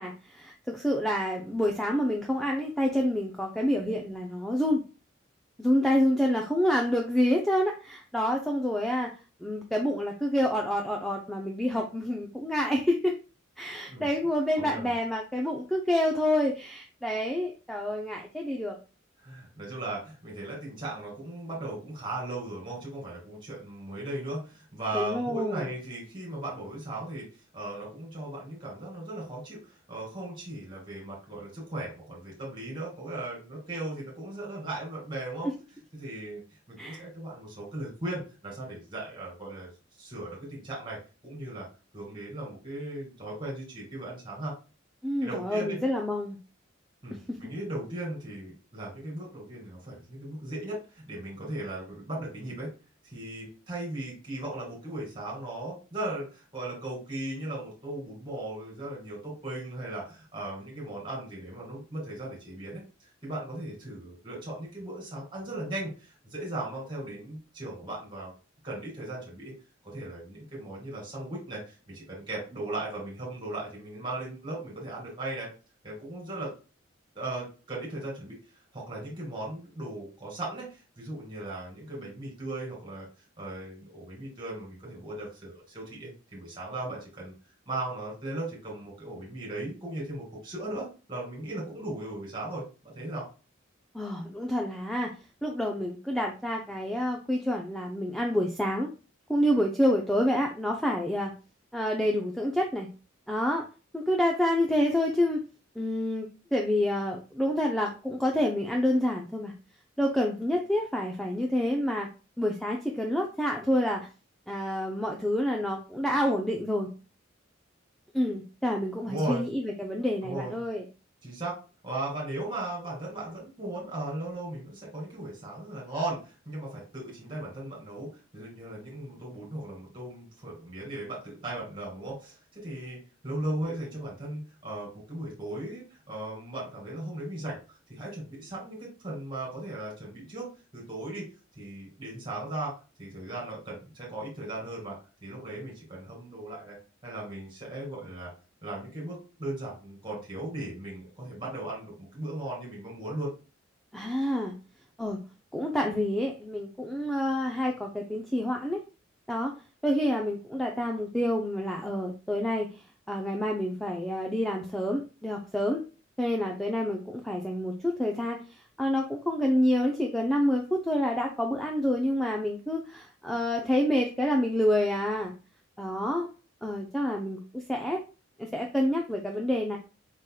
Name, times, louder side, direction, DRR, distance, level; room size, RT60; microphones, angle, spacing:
voice 1, 0.0-4.8 5.6-9.1 9.4-13.1 13.6-18.8 24.9-25.7 36.8-37.0 45.0-46.4 47.3-47.4 93.9-95.1 95.4-98.9 99.3-101.3 101.7-102.9 103.3-103.6 103.9-105.4 105.8-109.5 110.0-112.1 112.4-114.1 114.5-116.9 118.1-120.8 153.9-154.5 155.0-155.2 155.5-158.8 159.3-159.5 159.8-165.8 166.2-175.3 175.8-176.3 176.6-178.0 178.4-179.8, left 1 dB, ahead, 0 dB, 0.4 m, -28 dB
voice 2, 14.6-14.9 19.2-27.3 27.5-35.5 35.9-36.4 36.7-39.7 40.0-41.7 41.9-44.5 45.2-45.8 47.0-52.7 53.0-62.8 63.2-68.3 68.6-69.5 69.8-75.5 75.8-76.5 77.1-78.4 78.7-83.1 83.4-87.3 87.7-93.3 119.1-119.4 120.2-120.6 121.2-121.6 121.8-133.0 133.2-137.6 137.9-140.5 140.7-141.3 141.6-146.8 147.0-148.3 148.6-153.3, right 1 dB, 25° right, -3 dB, 2.2 m, -37 dB
4.8 x 4.2 x 2.2 m, 0.33 s
head